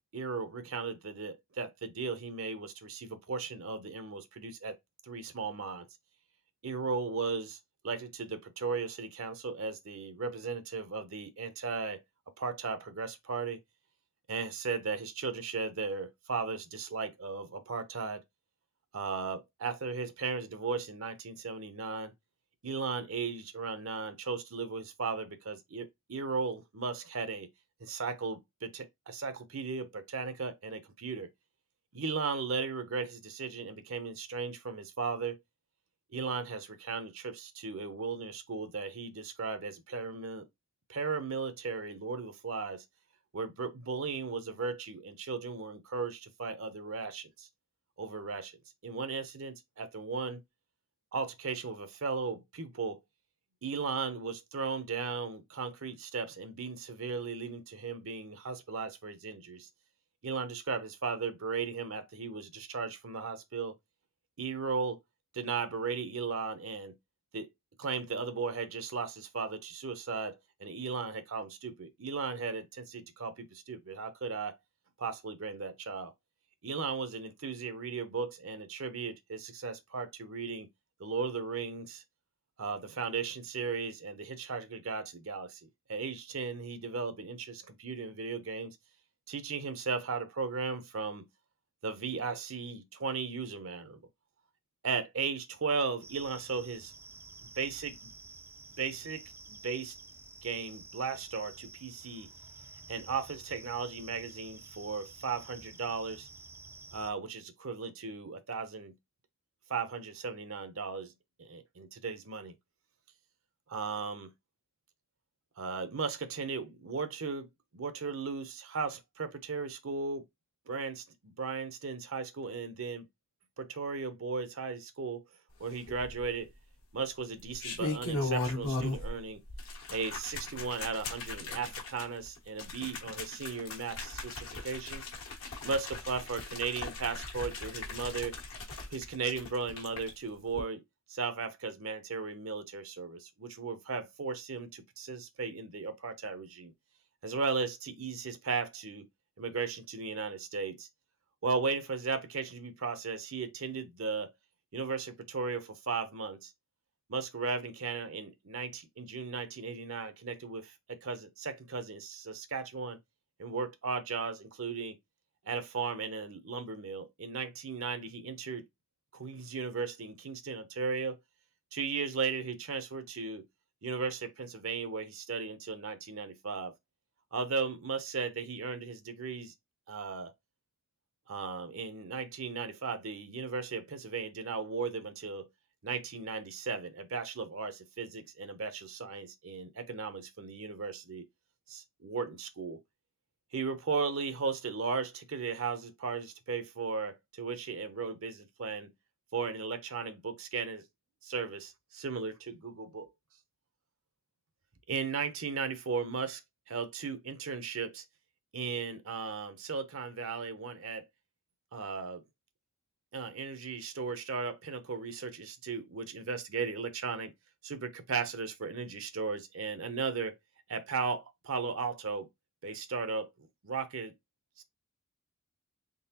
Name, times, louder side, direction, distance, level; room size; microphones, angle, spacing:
voice 1, 0.1-4.8 5.0-5.8 6.6-7.6 7.8-12.0 12.4-13.6 14.3-18.2 18.9-22.1 22.6-27.5 27.8-31.3 31.9-35.4 36.1-40.4 40.9-42.8 43.3-47.5 48.0-48.5 48.8-50.4 51.1-53.0 53.6-59.7 60.2-63.7 64.4-65.0 65.3-66.9 67.3-67.5 67.8-74.5 75.0-76.1 76.6-80.7 81.0-82.0 82.6-85.6 85.9-88.8 89.3-91.3 91.8-94.0 94.8-96.9 97.6-98.1 98.8-99.2 99.5-99.9 100.4-102.3 102.9-106.3 106.9-108.9 109.7-111.1 111.4-112.5 113.7-114.3 115.6-117.5 117.7-120.2 120.7-123.1 123.6-125.2 125.6-126.5 126.9-129.4 129.9-135.0 135.6-138.3 138.9-140.8 141.1-146.7 147.2-149.1 149.4-150.9 151.4-154.3 154.7-156.5 157.1-163.0 163.4-165.0 165.5-168.7 169.1-171.2 171.7-173.4 173.8-176.7 177.3-179.5 179.9-180.3 181.3-185.5 185.8-191.2 191.7-192.8 193.5-198.9 199.3-200.9 201.2-203.1 204.9-206.4 206.7-208.0 208.5-211.1 211.7-212.2 213.1-217.3 217.6-220.4 220.7-222.3 222.6-223.3 223.6-224.1 224.6-224.7, right 5 dB, 70° right, 0.8 m, -36 dB
sound 1, 96.0-107.1, right 3 dB, 10° right, 0.3 m, -51 dB
sound 2, 125.9-126.5 127.3-129.2 129.5-140.1 140.5-140.6, left 2 dB, 75° left, 1.3 m, -38 dB
3.9 x 3.4 x 2.9 m
head